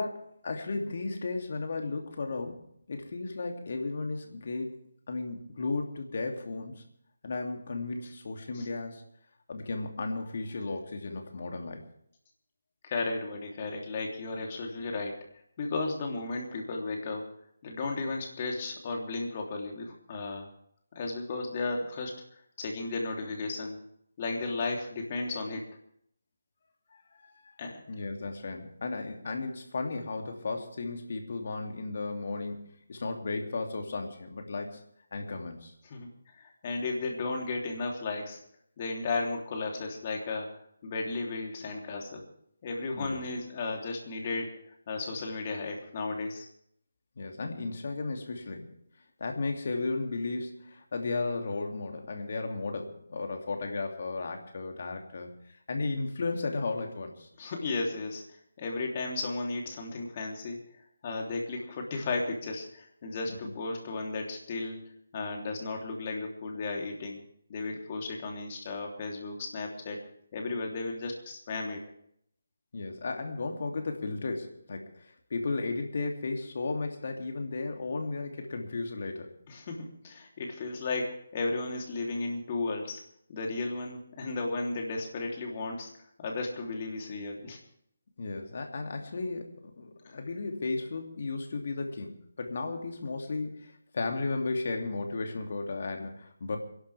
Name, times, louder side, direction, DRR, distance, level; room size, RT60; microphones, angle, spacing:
voice 1, 0.0-4.7 5.1-6.8 7.2-9.0 9.5-11.8 27.2-27.3 27.9-34.8 35.1-35.7 43.0-43.2 47.2-48.7 49.2-55.4 55.7-57.3 63.4-63.5 72.7-74.9 75.3-79.3 88.2-96.6, left 3 dB, 55° left, 3 dB, 2.7 m, -34 dB
voice 2, 12.8-15.2 15.6-17.3 17.6-20.5 20.9-22.1 22.6-23.8 24.2-25.6 27.6-27.7 35.8-38.4 38.8-42.3 42.6-44.5 44.9-46.5 57.4-58.2 58.6-60.6 61.0-64.8 65.1-67.2 67.5-70.0 70.3-71.8 79.5-83.0 83.3-85.9 86.2-87.6 90.0-90.2, left 3 dB, 35° left, 1 dB, 3.3 m, -34 dB
28.0 x 11.5 x 3.5 m, 0.68 s
figure-of-eight pair, 150°, 0 cm